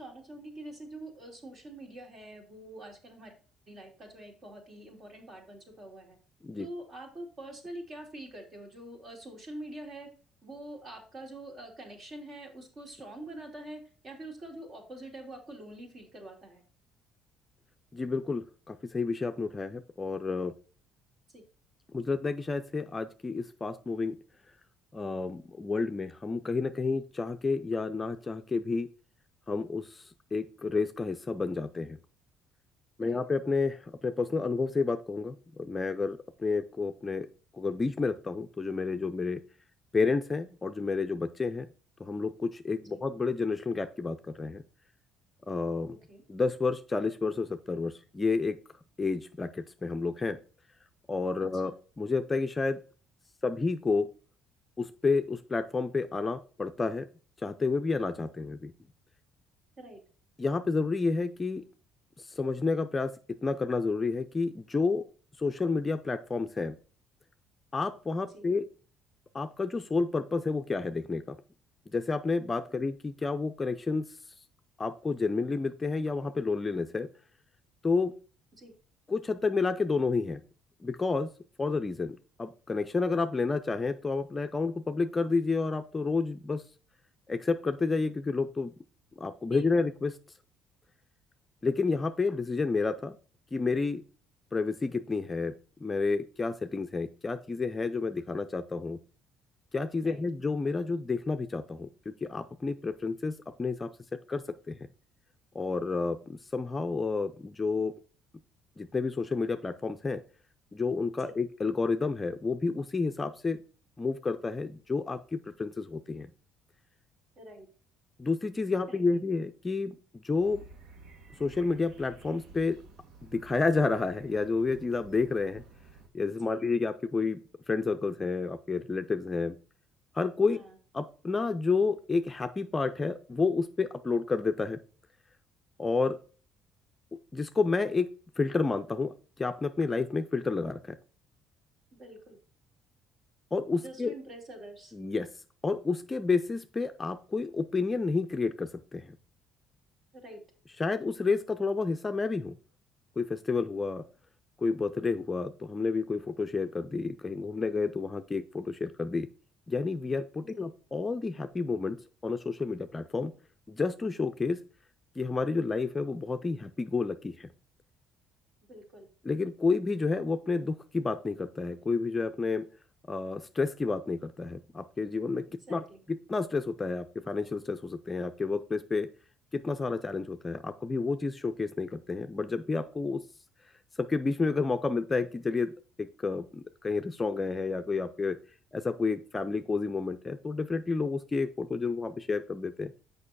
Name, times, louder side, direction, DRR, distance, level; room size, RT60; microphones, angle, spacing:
voice 1, 0.0-3.3 3.7-6.2 6.6-10.1 10.4-16.6 21.3-21.4 33.0-33.2 42.8-43.0 45.9-46.2 51.4-51.7 59.8-60.0 68.3-68.5 78.6-78.7 89.5-89.8 100.0-100.2 111.2-111.3 117.4-117.7 118.9-119.2 126.4-126.6 130.5-130.7 141.9-142.4 143.8-144.9 150.1-150.4 160.5-160.7 168.7-169.1 175.7-176.0, right 1 dB, 45° right, 2 dB, 2.6 m, -45 dB
voice 2, 17.9-20.5 21.9-24.2 24.9-28.9 29.5-30.0 30.3-32.0 33.0-37.3 37.5-39.4 39.9-41.7 42.0-44.6 45.5-46.0 46.3-48.6 49.0-50.4 51.1-51.7 52.0-52.8 53.4-54.1 54.8-57.1 57.4-58.7 60.4-61.7 62.2-65.0 65.4-66.8 67.7-68.6 69.3-71.4 71.9-74.1 74.8-77.1 77.8-78.1 79.1-80.4 80.8-81.3 81.6-86.6 87.3-88.7 89.2-90.1 91.6-93.1 93.5-94.0 94.5-95.5 95.8-99.0 99.7-103.3 103.6-103.9 104.3-104.8 105.5-107.9 108.8-110.2 110.7-113.6 114.0-116.3 118.2-120.0 120.2-120.6 121.4-122.8 123.2-125.6 126.1-127.4 127.7-129.6 130.1-130.6 130.9-134.8 135.8-136.2 137.1-139.1 139.4-141.0 143.5-144.1 144.9-145.3 145.6-149.1 150.8-152.6 153.2-154.0 154.6-159.3 159.7-163.3 163.7-164.6 165.2-167.5 169.2-172.7 173.1-175.8 176.3-179.1 179.5-183.2 184.0-188.4 188.7-192.9, left 4 dB, 25° left, 8 dB, 0.5 m, -30 dB
sound 1, 120.4-126.1, right 4 dB, 65° right, 1.1 m, -53 dB
6.6 x 5.3 x 4.2 m, 0.38 s
cardioid pair, 95°, 0 cm